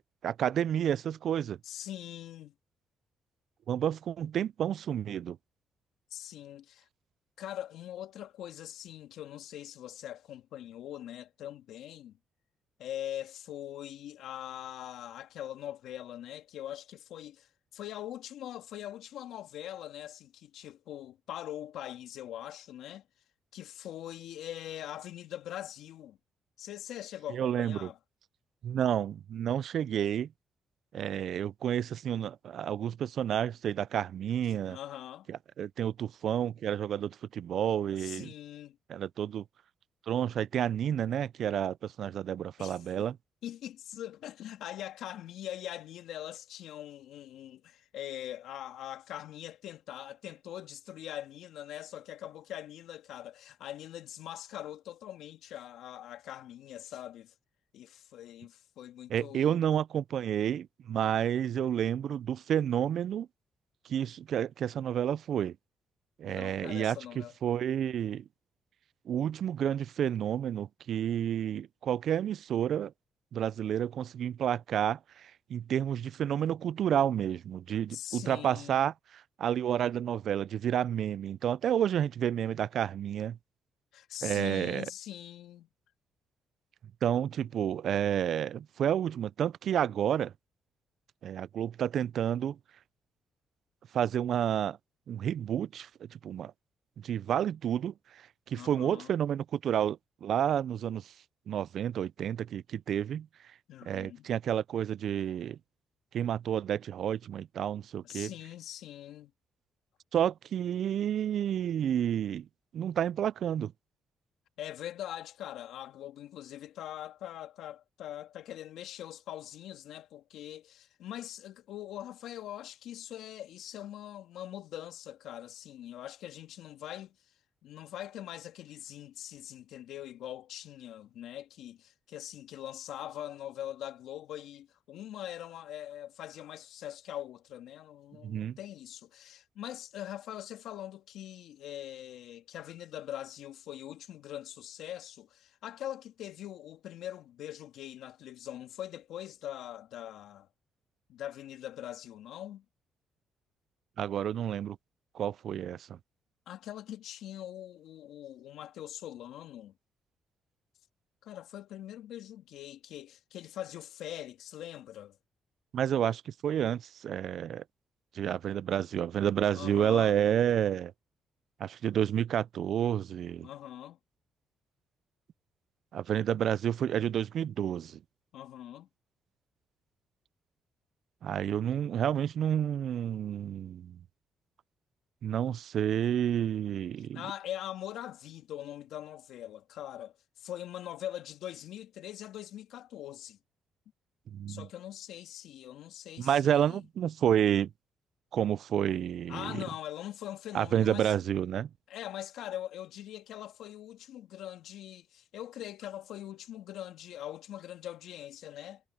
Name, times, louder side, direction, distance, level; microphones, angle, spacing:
voice 1, 0.2-1.6 3.7-5.4 27.3-27.9 28.6-30.3 30.9-34.8 35.3-38.3 38.9-39.4 40.1-43.2 59.1-63.3 63.9-65.6 66.2-68.2 69.1-72.9 73.3-78.9 79.4-83.4 84.2-84.8 87.0-90.3 91.2-92.6 93.9-94.8 95.1-96.5 97.0-97.9 98.5-101.1 101.5-103.3 103.9-105.6 106.1-108.3 110.1-112.5 112.7-113.7 138.2-138.6 154.0-154.8 155.1-156.0 165.7-167.6 168.1-170.9 171.6-173.5 175.9-178.0 181.2-184.0 185.2-187.2 194.3-194.7 196.2-197.7 198.3-199.6 200.5-201.7, right 9 dB, 65° right, 0.5 m, -30 dB
voice 2, 1.6-2.5 6.1-6.9 7.4-12.2 12.8-23.0 23.5-26.2 26.6-28.0 34.7-35.3 37.9-38.8 42.6-43.1 43.4-57.3 57.7-59.6 66.2-67.4 77.9-78.8 83.9-85.7 98.5-99.2 103.7-104.3 108.0-109.3 114.6-127.2 127.6-150.5 151.1-152.6 156.5-159.7 161.2-165.2 169.5-170.2 173.4-174.0 178.3-178.9 187.1-193.4 194.5-196.8 199.3-201.1 201.9-208.8, left 12 dB, 75° left, 2.5 m, -42 dB
supercardioid pair, 55°, 0 cm